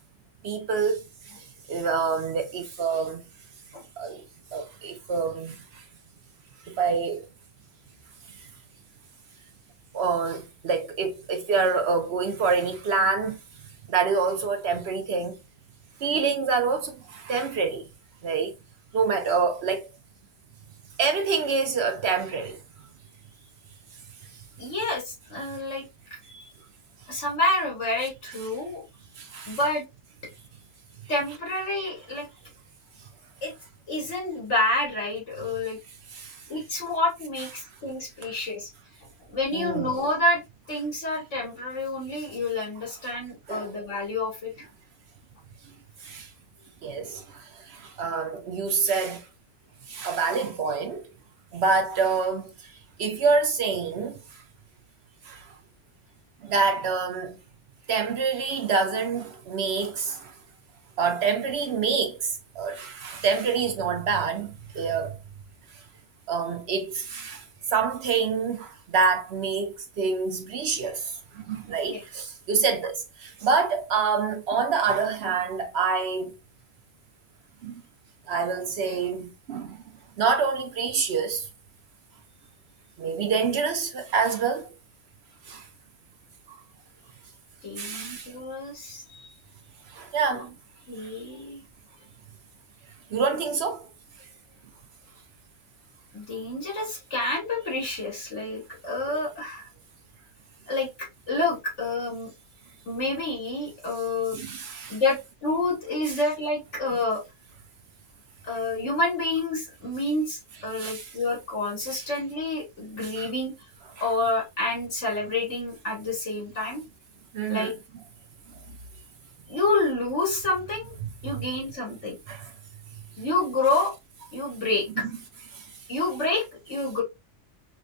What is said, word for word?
People, um, if um, uh, if um, if I uh, like if if you are uh, going for any plan, that is also a temporary thing. Feelings are also temporary, right? No matter, like, everything is uh, temporary. Yes, uh, like somewhere very true, but temporary, like it isn't bad, right? Uh, like it's what makes things precious. When you know that things are temporary, only you'll understand uh, the value of it. Yes, um, you said a valid point, but um, if you're saying that um, temporary doesn't makes or temporary makes or temporary is not bad. Uh, um, it's something that makes things precious, right? Yes. You said this, but um, on the other hand, I I will say not only precious, maybe dangerous as well. Dangerous. Yeah, Okay. you don't think so? Dangerous can be precious. Like, uh, like look, um, maybe uh, the truth is that like uh, uh, human beings means uh, like you are consistently grieving or and celebrating at the same time. Like you lose something, you gain something. You grow, you break. You break, you grow.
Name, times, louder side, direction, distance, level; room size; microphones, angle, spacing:
voice 1, 0.4-3.2 4.0-4.2 4.5-5.8 6.7-7.2 9.9-13.4 13.9-15.4 16.0-17.9 18.2-18.5 18.9-19.9 21.0-22.6 29.2-29.6 36.1-36.4 38.2-38.3 39.5-39.9 43.5-43.7 46.0-46.3 46.8-49.3 49.9-51.0 51.5-52.7 53.0-54.4 55.2-55.5 56.4-57.4 57.9-60.3 61.0-65.2 66.3-67.4 67.7-76.3 77.6-77.8 78.3-79.8 80.2-81.5 83.0-84.7 85.5-85.7 86.5-86.6 87.8-88.3 89.9-90.5 93.1-93.9 99.1-99.2 104.3-105.0 110.8-111.1 111.9-112.0 113.2-113.3 114.0-114.1 117.3-117.7 121.0-121.1 121.4-121.5 122.3-122.5 125.5-125.7, right 5 dB, 65° right, 0.8 m, -27 dB
voice 2, 24.6-26.5 27.1-28.8 29.5-29.8 31.1-32.3 33.4-33.5 33.9-35.8 36.5-38.7 39.3-40.4 40.7-44.7 71.9-72.0 87.6-89.3 90.2-90.5 90.9-91.6 96.1-99.7 100.7-102.3 102.9-104.4 104.9-107.2 108.4-113.5 114.0-116.8 117.5-117.7 119.5-120.9 121.2-122.2 123.2-123.9 124.3-125.0 125.9-127.0, left 2 dB, 70° left, 2.3 m, -28 dB
4.9 x 2.1 x 2.4 m
omnidirectional pair, 1.3 m